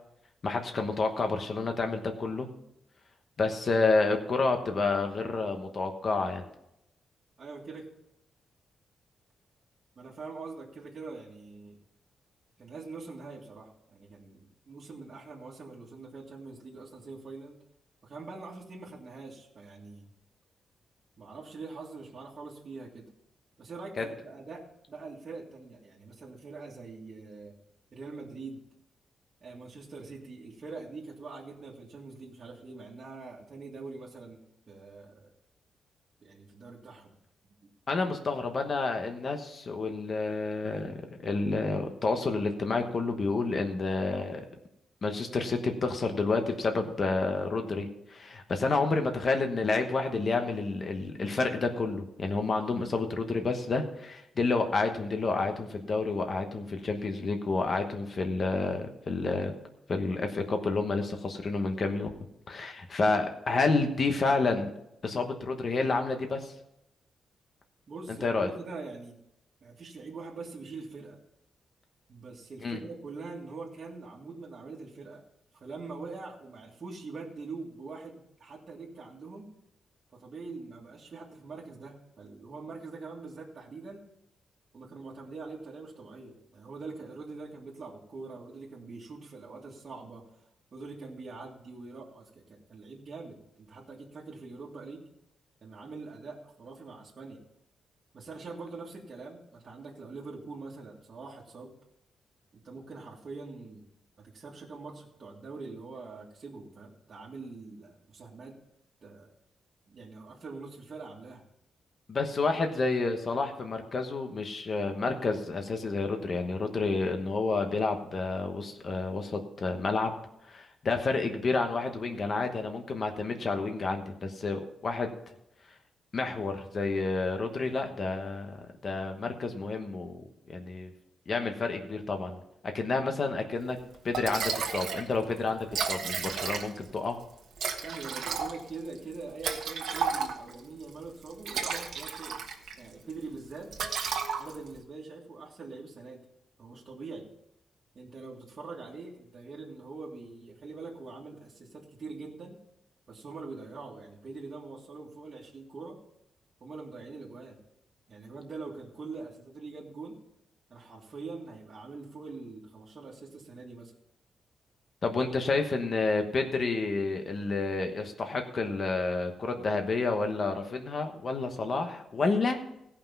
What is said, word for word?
ما حدش كان متوقع برشلونة تعمل ده كله. بس آه، الكرة بتبقى غير متوقعة يعني. ايوه كده. ما انا فاهم قصدك كده كده يعني. كان لازم نوصل نهائي بصراحه، يعني كان موسم من احلى المواسم اللي وصلنا فيها تشامبيونز ليج، اصلا سيمي فاينل. وكمان بقى لنا عشر سنين ما خدناهاش، فيعني ما اعرفش ليه الحظ مش معانا خالص فيها كده. بس ايه رايك في كانت اداء بقى الفرق التانيه؟ يعني مثلا فرقه زي آه، ريال مدريد، آه، مانشستر سيتي، الفرق دي كانت واقعه جدا في الشامبيونز ليج، مش عارف ليه، مع انها تاني دوري مثلا في يعني في الدوري بتاعهم. انا مستغرب، انا الناس وال التواصل الاجتماعي كله بيقول ان مانشستر سيتي بتخسر دلوقتي بسبب آه، رودري. بس انا عمري ما اتخيل ان لعيب واحد اللي يعمل ال- ال- الفرق ده كله. يعني هم عندهم اصابة رودري بس، ده دي اللي وقعتهم دي اللي وقعتهم في الدوري، وقعتهم في الشامبيونز ليج، ووقعتهم في ال في ال في الاف اي كاب اللي هم لسه خاسرينه من كام يوم. فهل دي فعلا اصابة رودري هي اللي عاملة دي بس؟ بص انت ايه هو كده رايك؟ كده يعني، ما فيش لعيب واحد بس بيشيل الفرقه، بس الفكره امم كلها ان هو كان عمود من اعمده الفرقه، فلما وقع وما عرفوش يبدلوه بواحد حتى دكه عندهم، فطبيعي ما بقاش في حد في المركز ده، فهو المركز ده كمان بالذات تحديدا هما كانوا معتمدين عليه بطريقه مش طبيعيه. يعني هو ده اللي كان رودي، ده اللي كان بيطلع بالكوره، ورودي اللي كان بيشوط في الاوقات الصعبه، رودي اللي كان بيعدي ويرقص، كان كان كان لعيب جامد. انت حتى اكيد فاكر في اليوروبا ليج كان عامل اداء خرافي مع اسبانيا. بس انا شايف برضه نفس الكلام، ما انت عندك لو ليفربول مثلا صلاح اتصاب، انت ممكن حرفيا ما تكسبش كام ماتش بتوع الدوري اللي هو كسبهم، فاهم؟ انت عامل مساهمات آه، يعني اكتر من نص الفرقه عاملاها. بس واحد زي صلاح في مركزه مش مركز اساسي زي رودري. يعني رودري ان هو بيلعب آه، وسط آه، وسط ملعب، ده فرق كبير عن واحد وينج. انا عادي، انا ممكن ما اعتمدش على الوينج عندي، بس واحد محور زي رودري لا، ده ده مركز مهم، ويعني يعمل فرق كبير طبعا. اكنها مثلا اكنك بيدري عندك اتصاب، انت لو بيدري عندك اتصاب مش برشلونة ممكن تقع؟ لا هي برشلونه كده كده ايا كان بيدري او لامين يامال اتصابوا برشلونه خلاص كده. يعني بيدري بالذات انا بالنسبه لي شايفه احسن لعيب السنه دي، هو مش طبيعي. انت لو بتتفرج عليه، انت غير ان هو بيخلي بالك هو عامل اسيستات كتير جدا، بس هما اللي بيضيعوا. يعني بيدري ده موصلهم فوق ال عشرين كوره، هما اللي مضيعين الاجوان. يعني الواد ده لو كان كل اسيستاته دي جت جون، كان حرفيا هيبقى عامل فوق ال خمستاشر اسيست السنه دي مثلا. طب وانت شايف ان بيدري اللي يستحق الكرة الذهبية، ولا رافينها، ولا صلاح، ولا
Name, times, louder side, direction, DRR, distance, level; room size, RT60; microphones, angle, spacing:
voice 1, 0.4-2.5 3.4-6.4 24.0-24.1 37.9-44.5 45.0-59.5 59.9-62.1 62.5-64.7 65.0-66.5 68.2-68.5 72.6-72.8 112.1-120.1 120.4-125.1 126.1-128.6 128.8-130.2 130.5-130.9 131.3-132.4 132.7-133.8 134.0-137.2 165.0-172.6, left 3 dB, 35° left, 5 dB, 1.2 m, -29 dB
voice 2, 7.4-7.9 10.0-11.8 12.6-17.6 18.0-20.1 21.2-23.1 23.6-27.6 27.9-28.7 29.4-35.3 36.2-37.1 37.6-37.7 67.9-69.2 69.6-71.2 72.1-75.2 75.6-79.5 80.1-84.1 84.7-90.3 90.7-95.1 95.6-97.4 98.1-101.7 102.5-103.9 104.2-108.6 109.0-109.3 109.9-111.4 137.8-142.5 142.8-143.7 144.4-146.3 146.6-147.3 147.9-152.6 153.1-156.0 156.6-157.6 158.1-160.2 160.7-163.9, right 3 dB, 35° right, -5 dB, 1.9 m, -44 dB
Liquid, 133.8-133.9 134.1-135.1 135.4-135.5 135.6-136.9 137.6-140.6 141.3-142.8 143.1-143.3 143.7-144.8, right 6 dB, 70° right, 1.4 m, -32 dB
16.5 x 5.8 x 5.4 m, 0.81 s
wide cardioid pair, 175°, 0 cm